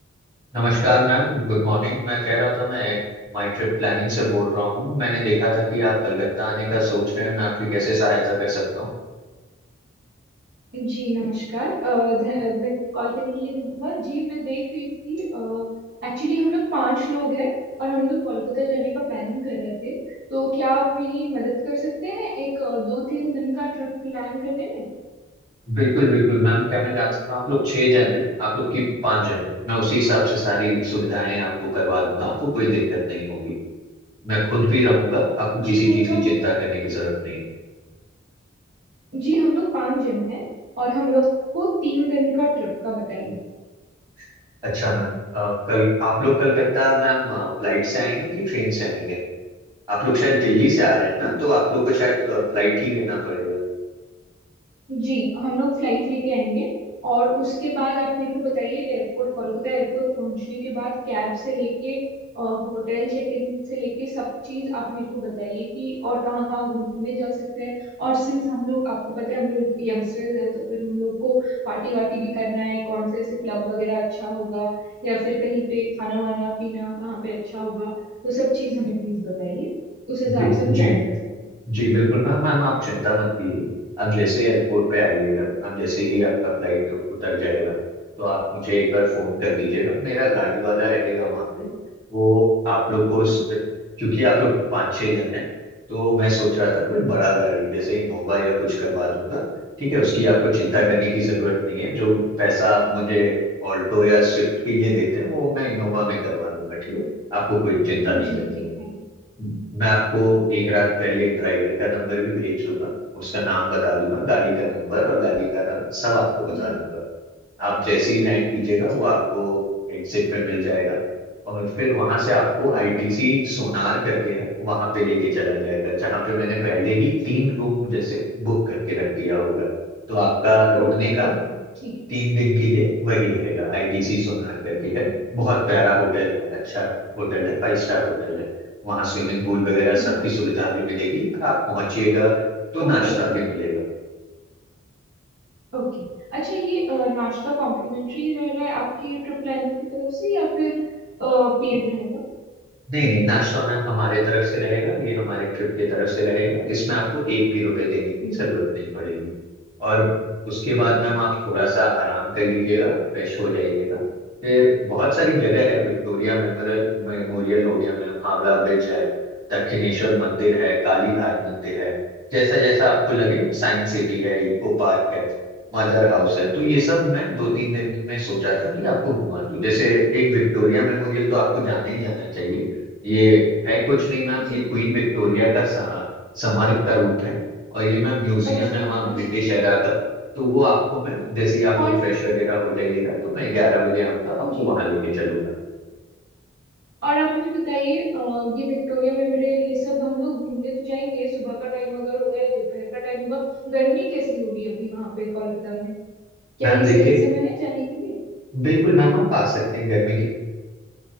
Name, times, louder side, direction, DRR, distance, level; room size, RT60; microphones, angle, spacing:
voice 1, 0.5-3.0 3.3-8.9 25.7-33.5 34.2-37.4 44.6-49.2 49.9-53.6 80.4-80.9 81.7-83.6 84.0-87.7 88.2-91.7 92.1-93.6 94.0-95.4 95.9-99.4 99.8-107.0 107.3-108.7 109.4-112.9 113.1-117.0 117.6-119.6 119.9-121.0 121.4-129.6 130.1-131.3 132.1-138.4 138.8-142.3 142.7-143.8 152.9-159.3 159.8-160.0 160.4-164.0 164.4-169.1 169.5-171.9 172.3-175.3 175.7-182.6 183.0-186.0 186.3-187.3 187.7-189.9 190.3-195.4 206.6-207.2 208.5-210.2, equal, 20° right, -12 dB, 1.4 m, -21 dB
voice 2, 10.7-15.7 16.0-17.5 17.8-20.0 20.3-24.8 35.6-36.3 39.1-40.4 40.8-43.4 54.9-56.7 57.0-62.0 62.3-74.7 75.0-77.9 78.2-79.7 80.1-81.1 81.4-81.5 93.2-93.4 100.6-100.9 108.1-108.9 116.4-116.7 118.5-118.8 122.7-122.8 130.7-130.9 131.2-131.3 131.8-132.0 139.9-140.2 142.8-143.4 145.7-146.0 146.3-150.7 151.2-152.2 184.3-184.6 188.4-189.3 191.8-192.0 194.4-194.7 197.0-205.9 206.6-208.1, right 1 dB, 60° right, -11 dB, 1.3 m, -25 dB
2.9 x 2.4 x 2.9 m, 1.3 s
head